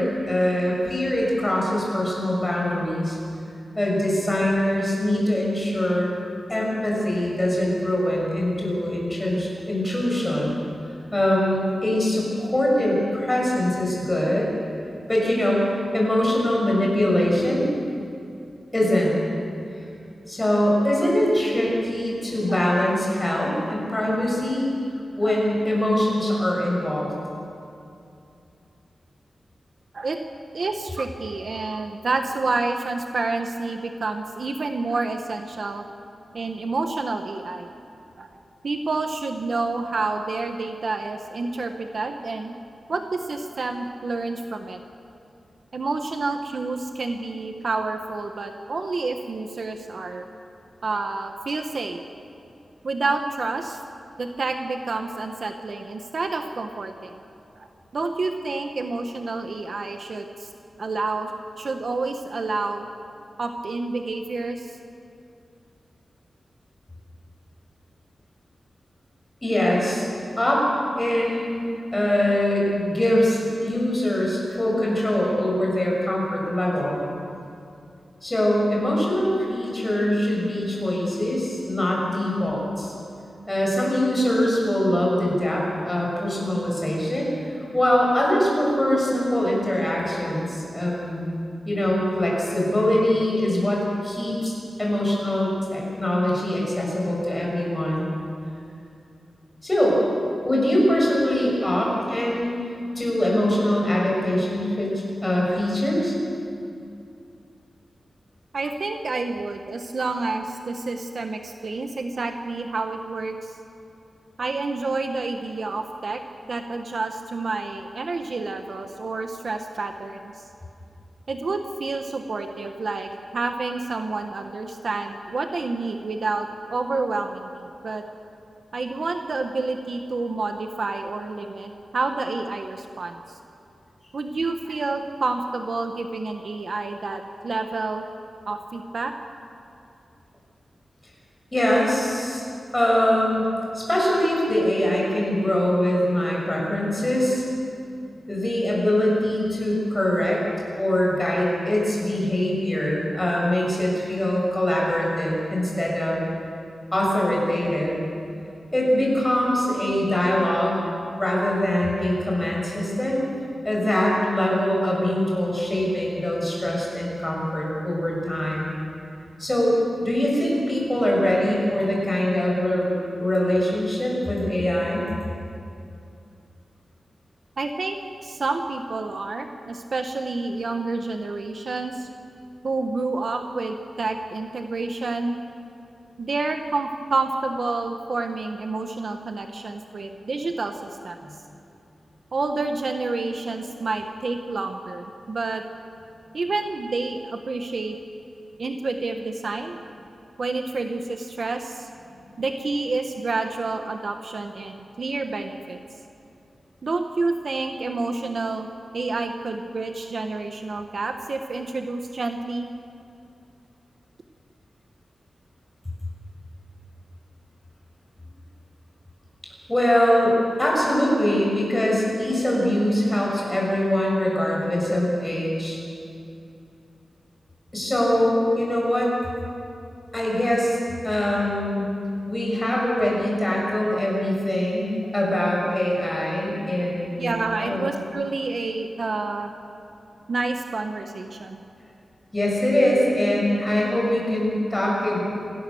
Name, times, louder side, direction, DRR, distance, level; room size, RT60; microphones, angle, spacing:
voice 1, 0.0-3.2 3.8-6.1 6.5-10.6 11.1-14.5 15.1-17.7 18.7-19.2 20.3-24.7 25.2-27.1 69.4-70.1 70.4-70.6 71.0-71.6 71.9-77.0 78.2-82.9 83.5-91.3 91.7-98.1 99.6-100.0 100.4-102.6 102.8-104.9 105.2-106.1 141.5-142.4 142.7-143.5 143.7-147.4 148.3-150.4 150.8-156.2 156.9-158.0 158.7-160.8 161.2-163.2 163.7-168.7 169.4-172.9 173.2-175.1 191.2-191.3 219.7-225.8 227.7-229.1 230.1-230.8 231.0-231.9 232.3-237.3 237.6-237.9 242.3-245.2, left 1 dB, 15° left, -3 dB, 7.0 m, -23 dB
voice 2, 30.5-35.8 36.3-37.7 38.2-38.3 38.6-42.5 42.9-44.8 45.7-50.3 50.8-52.0 52.8-53.8 54.2-57.2 57.6-57.7 57.9-60.5 60.8-62.9 63.4-64.8 108.5-113.5 114.4-116.2 116.5-120.4 121.3-128.0 128.7-133.2 134.1-138.0 138.5-139.1 143.2-143.5 177.6-178.0 178.2-182.1 182.6-185.4 186.2-191.2 192.3-195.6 196.3-198.0 198.6-199.8 200.4-201.9 202.4-205.8 206.8-208.7 208.9-212.7 237.2-239.5 240.3-241.6, right 3 dB, 50° right, 5 dB, 1.2 m, -29 dB
27.0 x 18.5 x 7.1 m, 2.6 s
wide cardioid pair, 170°, 0 cm